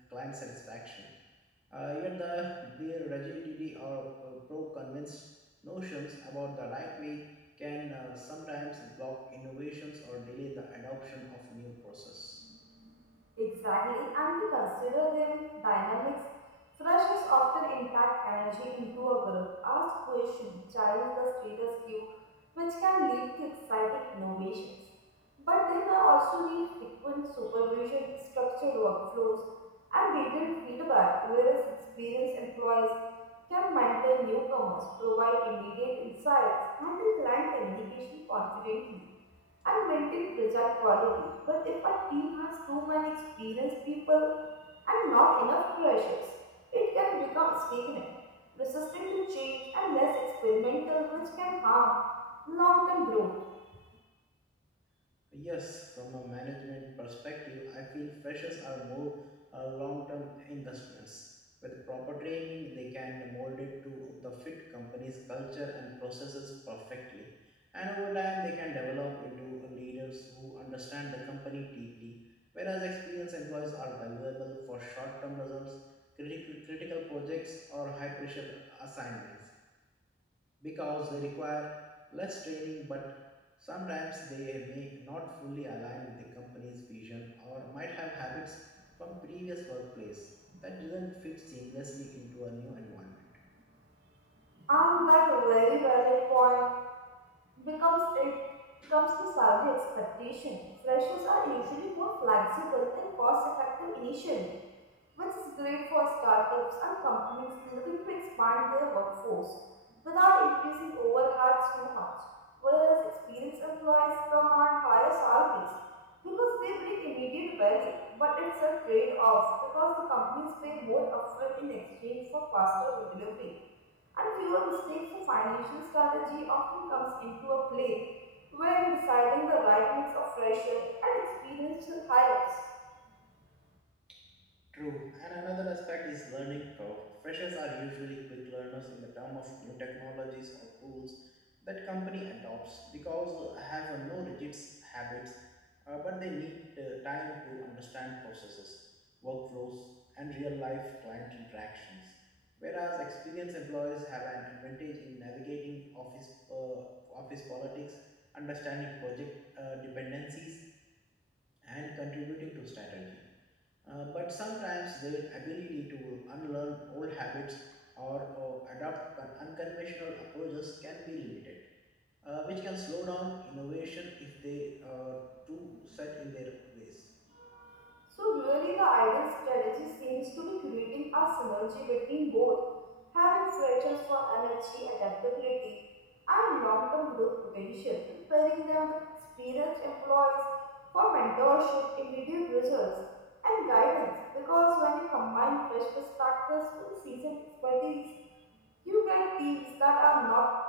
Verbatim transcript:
client satisfaction. Uh, yet the, their rigidity or uh, pro-convinced notions about the right way can uh, sometimes block innovations or delay the adoption of new process. Exactly, and to consider them dynamics, freshness often impact energy into a group, ask questions, challenge the status quo, which can lead to exciting innovations. But they may also need frequent supervision, structured workflows, and detailed feedback, whereas experienced employees can mentor newcomers, provide immediate insights, handle client communication confidently, and maintain project quality. But if a team has too many experienced people and not enough freshers, it can become stagnant, resistant to change, and less experimental, which can harm long term growth. Yes, from a management perspective, I feel freshers are more uh, long-term investments. With proper training, they can mold it to the fit company's culture and processes perfectly. And over time, they can develop into leaders who understand the company deeply. Whereas experienced employees are valuable for short-term results, critical, critical projects, or high-pressure assignments because they require less training, but sometimes they may not fully align with the company's vision or might have habits from previous workplace that doesn't fit seamlessly into a new environment. And that very valid point becomes it comes to salary expectation. Freshers are usually more flexible and cost effective initially, which is great for startups and companies looking to expand their workforce without increasing overheads too much. Whereas experienced employees command higher salaries because they bring immediate value, but it's a trade off because the companies pay more upfront in exchange for faster delivery. And fewer mistakes for financial strategy often comes into a play when deciding the right mix of fresher and experienced hires. True, and another aspect is learning curve. Freshers are usually quick learners in the term of new technologies or tools that company adopts because have uh, no rigid habits, uh, but they need uh, time to understand processes, workflows, and real-life client interactions. Whereas experienced employees have an advantage in navigating office uh, office politics, understanding project uh, dependencies, and contributing to strategy. Uh, but sometimes their ability to unlearn old habits or, or adopt con- unconventional approaches can be limited, uh, which can slow down innovation if they are too set in their ways. So really the ideal strategy seems to be creating a synergy between both, having freshers for energy, adaptability, and long-term growth potential, and pairing them with experienced employees for mentorship, immediate results, and guidance. Because when you combine fresh perspectives with seasoned expertise, you get teams that are not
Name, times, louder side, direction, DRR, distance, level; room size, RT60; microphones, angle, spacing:
voice 1, 0.1-1.1 1.7-5.2 5.6-7.2 7.6-12.4 55.3-59.2 59.5-61.2 61.6-67.3 67.7-72.1 72.5-75.7 76.2-79.4 80.6-81.7 82.1-83.0 83.6-88.6 89.0-90.3 90.6-93.3 98.8-98.9 134.7-141.1 141.6-145.2 145.8-148.8 149.2-149.9 150.1-152.1 152.6-158.0 158.3-160.6 161.6-163.2 163.8-167.5 168.0-171.5 172.2-175.2 175.5-177.1, equal, 5° right, -6 dB, 1.7 m, -41 dB
voice 2, 13.4-16.2 16.8-22.0 22.6-24.7 25.5-26.7 27.0-29.4 29.9-32.9 33.5-39.0 39.6-44.3 44.8-46.3 46.7-48.1 48.6-52.0 52.5-53.3 94.7-96.7 97.6-98.4 98.9-104.5 105.2-109.5 110.0-112.1 112.6-115.7 116.2-123.5 124.2-128.1 128.5-132.4 177.3-177.8 178.2-182.6 183.1-185.8 186.3-189.0 189.4-190.4 190.9-192.9 193.4-198.0 198.8-200.4, right 1 dB, 75° right, -4 dB, 1.8 m, -29 dB
10.5 x 7.6 x 2.4 m, 1.3 s
head